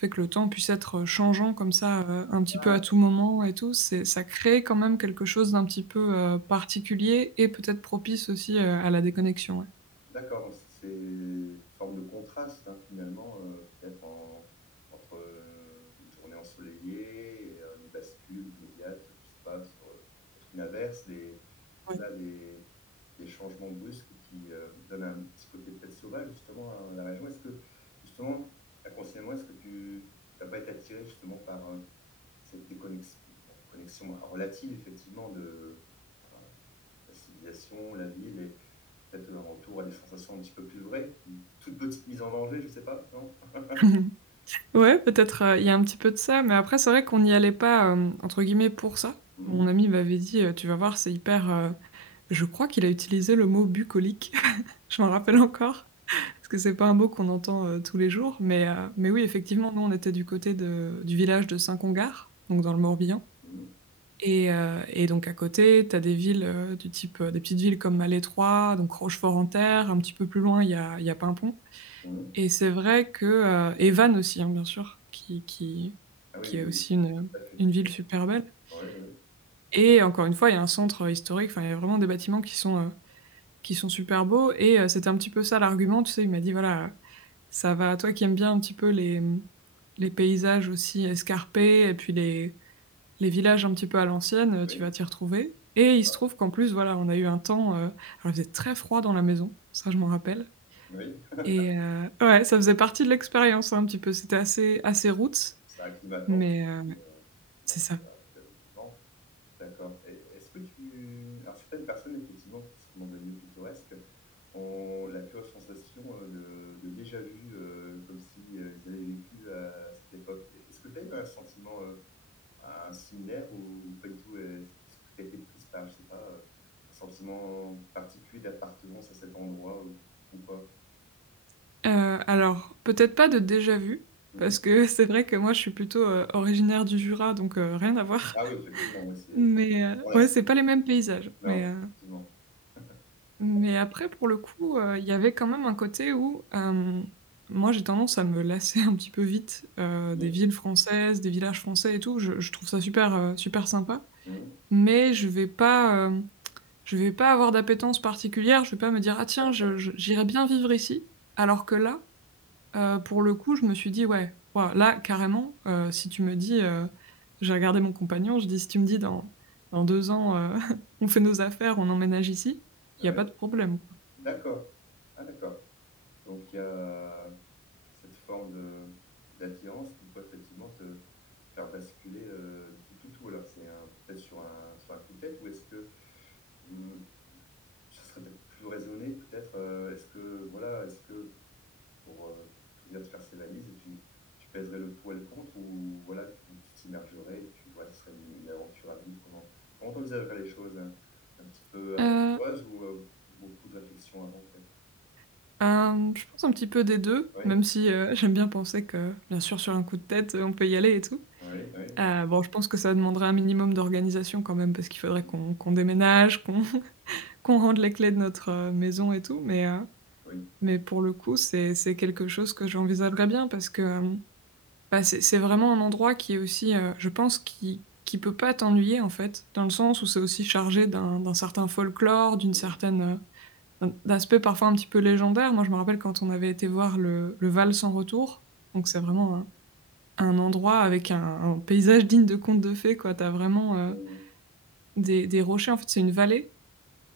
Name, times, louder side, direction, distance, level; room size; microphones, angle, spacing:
voice 1, 0.0-9.7 21.9-22.0 43.8-44.1 44.5-49.1 49.4-55.8 56.1-62.2 62.5-63.2 64.2-72.0 72.3-75.9 76.5-77.3 77.6-78.5 79.7-82.9 83.6-86.9 87.5-89.4 90.0-92.5 93.2-94.9 95.2-95.5 95.8-99.5 99.8-100.5 101.5-105.5 106.3-107.0 107.7-108.0 131.8-134.0 134.4-138.3 138.8-138.9 139.3-141.9 143.4-147.1 147.5-154.0 154.7-156.3 156.9-161.0 161.4-162.0 162.7-166.9 167.4-169.3 169.7-172.6 173.0-173.8 202.0-202.4 205.6-211.2 212.0-219.9 220.6-224.2 224.9-227.8 228.1-233.5 233.8-238.4 238.7-239.5 240.2-244.0 245.0-246.4, right 4 dB, 85° right, 0.5 m, -25 dB
voice 2, 10.1-14.4 14.9-19.0 19.4-20.0 20.5-21.4 21.9-22.6 23.2-24.0 24.3-28.5 28.8-30.1 30.4-31.8 32.5-35.8 36.2-36.5 37.1-38.5 39.1-43.9 49.4-49.6 63.4-63.7 72.0-72.3 76.3-76.8 77.3-77.6 78.7-79.2 94.6-94.8 96.1-96.2 100.9-101.7 105.8-106.4 106.9-107.2 107.7-108.9 109.6-114.0 114.5-122.0 122.6-124.7 125.2-126.4 126.9-130.0 130.3-130.7 134.3-134.5 138.3-139.4 140.0-140.3 141.4-141.6 142.0-142.2 142.8-143.0 150.1-150.3 154.2-154.5 159.4-159.7 173.0-173.3 174.2-174.7 175.2-175.6 176.3-177.4 178.0-178.9 179.3-181.0 181.5-186.4 186.6-187.0 187.3-187.4 187.9-191.3 192.1-192.5 192.8-194.0 194.5-199.4 199.8-200.9 201.4-204.6 207.3-207.5 211.4-212.0 220.2-220.5 232.5-232.7 243.9-244.2, left 1 dB, 35° left, 3.4 m, -42 dB
10.5 x 4.8 x 6.0 m
head